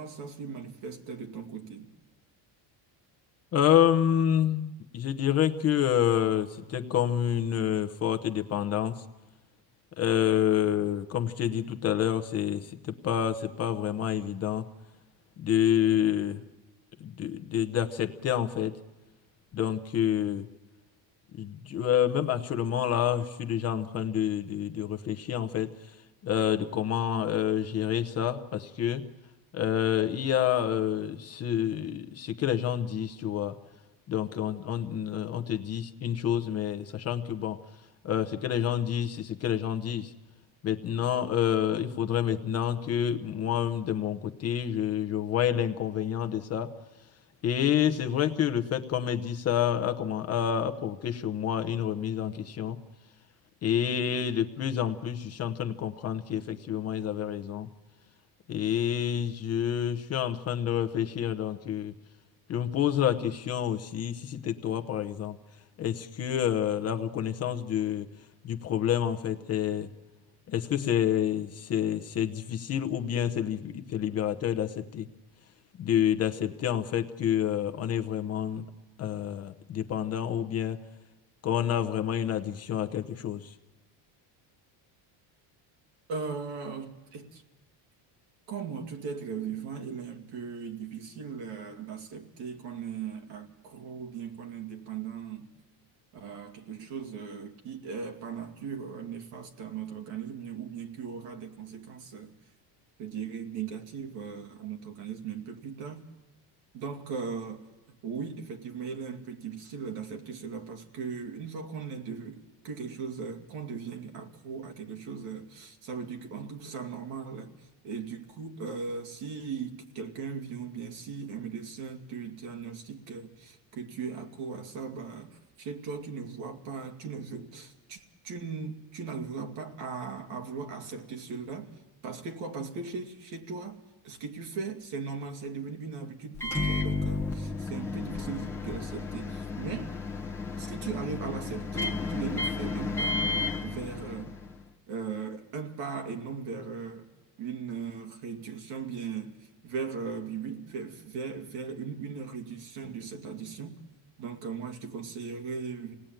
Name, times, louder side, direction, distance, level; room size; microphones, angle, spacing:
voice 1, 0.0-1.9 86.1-87.4 88.5-95.5 96.1-102.3 103.0-106.0 106.7-107.6 108.0-131.7 132.0-139.9 140.6-143.2 143.6-144.3 144.9-147.1 147.4-153.8 154.2-155.9, right 5 dB, 60° right, 2.5 m, -38 dB
voice 2, 3.5-9.0 10.0-14.7 15.4-16.4 17.0-18.7 19.5-20.5 21.4-25.7 26.2-29.1 29.5-33.6 34.1-37.6 38.0-40.1 40.6-46.7 47.4-52.8 53.6-57.7 58.5-61.9 62.5-65.3 65.8-68.1 68.4-69.9 70.5-75.1 75.8-78.6 79.0-80.8 81.4-83.5, left 10 dB, 30° left, 0.8 m, -28 dB
Microwave oven, 136.3-144.5, left 3 dB, 5° left, 1.0 m, -32 dB
27.5 x 19.0 x 9.0 m
cardioid pair, 180°, 49 cm